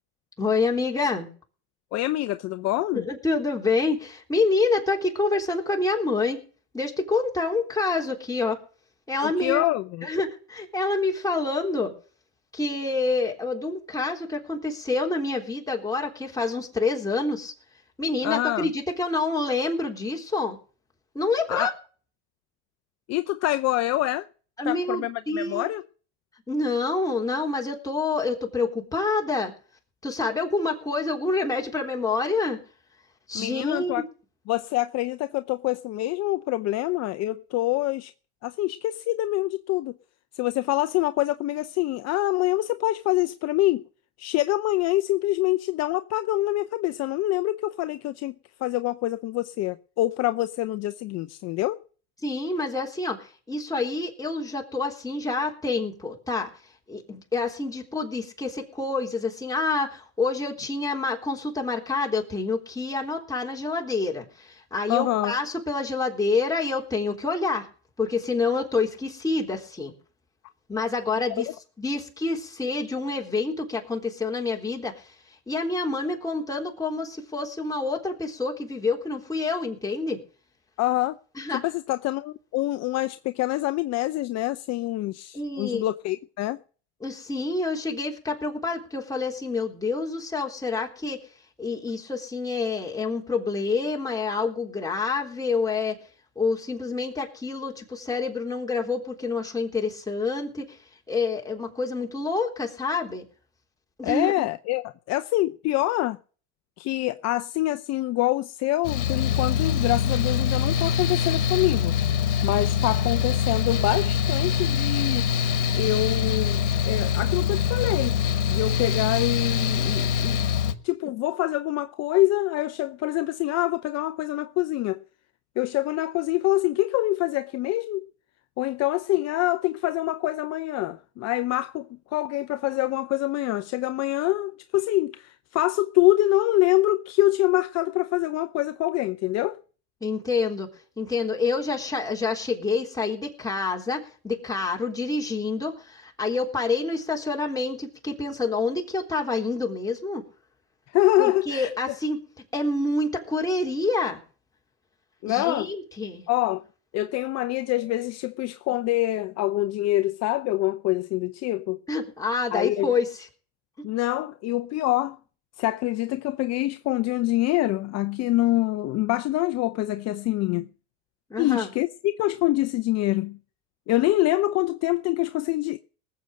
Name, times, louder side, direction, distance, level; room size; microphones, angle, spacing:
voice 1, 0.4-1.3 2.9-6.4 6.7-8.6 9.1-9.6 10.0-11.9 12.5-17.5 18.0-20.6 21.2-21.7 24.6-25.7 26.5-29.5 30.0-32.6 33.3-34.0 52.2-56.5 56.9-67.7 68.0-69.9 70.7-71.5 71.8-75.1 75.5-80.2 81.4-81.6 85.3-85.8 87.0-91.2 91.6-96.0 96.4-100.8 101.1-103.3 104.0-104.5 140.0-140.7 141.0-150.2 151.2-152.2 152.5-154.2 155.3-156.3 161.9-163.1 171.3-171.7, left 3 dB, 10° left, 3.6 m, -27 dB
voice 2, 1.9-3.0 9.2-10.1 18.2-18.7 21.5-21.7 23.1-24.3 24.7-25.8 33.3-34.0 34.5-38.1 38.4-39.9 40.4-43.8 44.2-48.3 48.6-51.8 64.9-65.3 71.2-71.3 80.8-81.2 81.5-86.6 104.0-106.2 106.8-111.9 112.4-115.3 115.7-118.2 118.5-120.4 120.8-125.0 125.6-128.1 128.6-139.6 150.9-152.0 155.2-155.7 156.3-156.6 156.9-161.8 162.5-162.9 163.8-165.2 165.6-170.7 171.4-173.4 173.9-175.8, left 16 dB, 50° left, 0.7 m, -25 dB
Mechanical fan, 108.8-120.7, left 7 dB, 90° left, 1.3 m, -24 dB
19.5 x 7.8 x 5.0 m
supercardioid pair, 100°, 34 cm